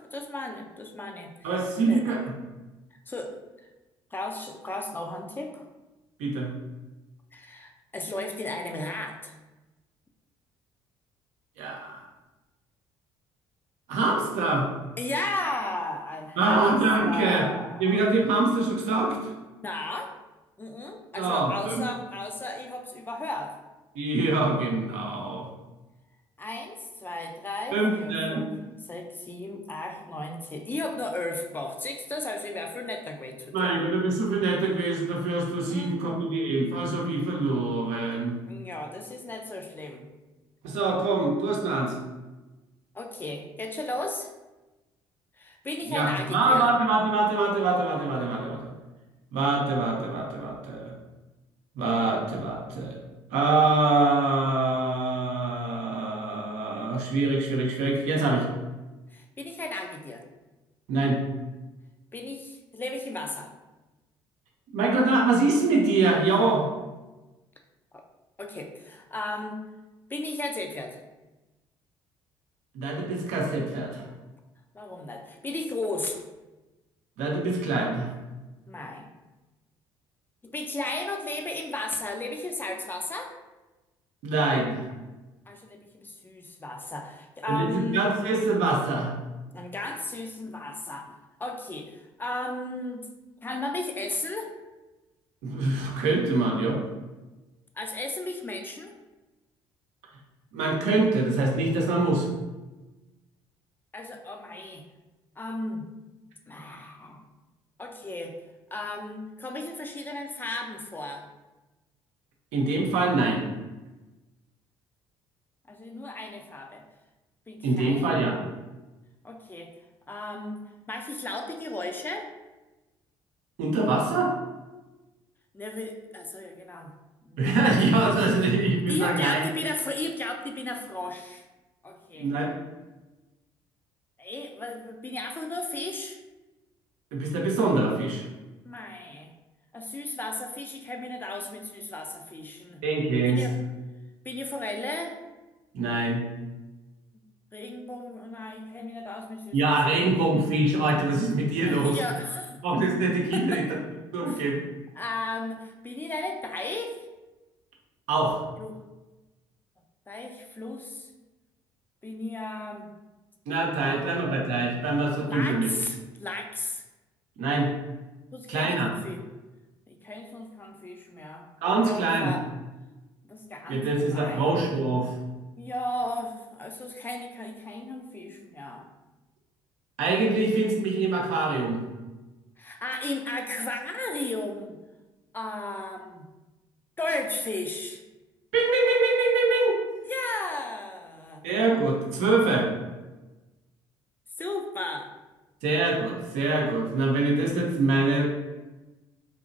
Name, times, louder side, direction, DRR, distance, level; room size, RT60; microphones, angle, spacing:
voice 1, 0.0-1.5 1.9-2.2 3.1-3.4 4.1-5.6 7.3-9.3 15.0-16.8 17.0-18.0 19.6-20.1 20.6-23.6 26.4-28.5 28.9-33.8 35.7-36.2 38.5-40.1 42.9-44.3 45.4-46.7 59.1-60.2 62.1-63.5 67.9-68.0 68.4-69.6 70.1-71.0 74.7-76.2 78.7-79.1 80.4-83.3 85.5-88.1 89.5-91.1 91.4-93.1 93.4-94.5 97.8-98.9 103.9-104.8 105.4-105.9 106.5-107.2 107.8-108.3 108.7-111.2 115.7-116.8 117.5-118.3 119.2-119.7 120.1-122.3 125.5-126.9 127.2-127.4 127.9-128.3 128.9-131.5 131.8-132.3 134.2-136.2 138.6-139.3 139.7-142.8 143.2-143.6 144.2-145.2 147.1-147.2 147.5-150.1 151.7-152.6 153.3-153.6 154.3-154.4 155.0-157.0 158.6-158.8 160.1-161.1 162.0-162.9 163.8-164.2 165.2-166.8 168.3-169.2 169.9-171.5 171.8-172.5 173.2-174.5 175.6-178.9 182.6-184.8 185.3-186.3 187.0-188.0 190.0-191.4 194.4-195.1, left 2 dB, 15° left, 4 dB, 0.5 m, -35 dB
voice 2, 1.4-2.2 6.2-6.5 11.6-12.0 13.9-14.7 16.4-17.4 17.8-19.2 21.2-21.8 23.9-25.5 27.7-28.4 33.5-38.4 40.6-41.9 45.9-48.7 49.3-50.9 51.8-53.0 53.3-58.5 60.9-61.2 64.7-66.7 72.7-74.1 77.2-78.1 84.2-84.9 87.5-89.1 95.4-96.8 100.5-102.3 112.5-113.5 117.6-118.4 123.6-124.3 127.4-129.4 132.2-132.5 137.1-138.2 142.8-143.4 145.7-146.2 149.5-152.0 152.6-153.6 154.1-154.6 158.1-158.4 163.5-165.7 167.4-167.7 168.5-168.9 171.6-172.3 173.7-175.1 180.0-181.8 188.5-189.8 191.4-192.7 195.6-198.3, right 3 dB, 70° right, 0 dB, 0.7 m, -24 dB
3.7 x 2.8 x 2.6 m, 1.1 s
hypercardioid pair, 55°, 12 cm